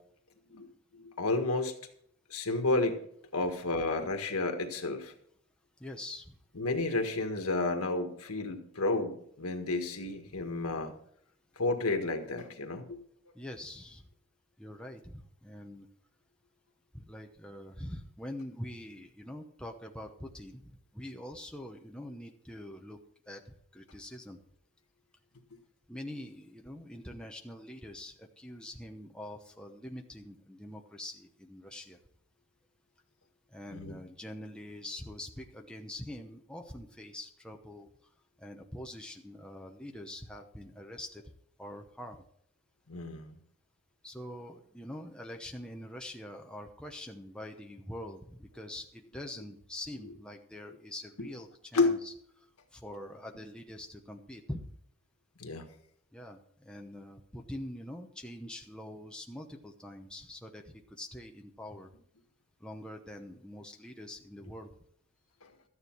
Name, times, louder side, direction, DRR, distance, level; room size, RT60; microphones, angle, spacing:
voice 1, 0.9-1.7 2.3-3.0 3.3-5.1 6.5-10.9 11.6-13.0 33.7-33.9 42.9-43.4 51.7-51.9 55.4-55.7 65.4-65.5, left 3 dB, 85° left, 5 dB, 1.6 m, -31 dB
voice 2, 5.8-6.4 13.3-14.1 14.6-15.9 16.9-23.0 23.3-24.4 25.9-32.0 33.5-38.1 38.4-41.3 41.6-42.2 44.0-52.5 52.7-54.7 56.1-61.9 62.6-64.7, left 1 dB, 5° left, 2 dB, 0.8 m, -44 dB
13.0 x 9.6 x 4.6 m, 0.67 s
head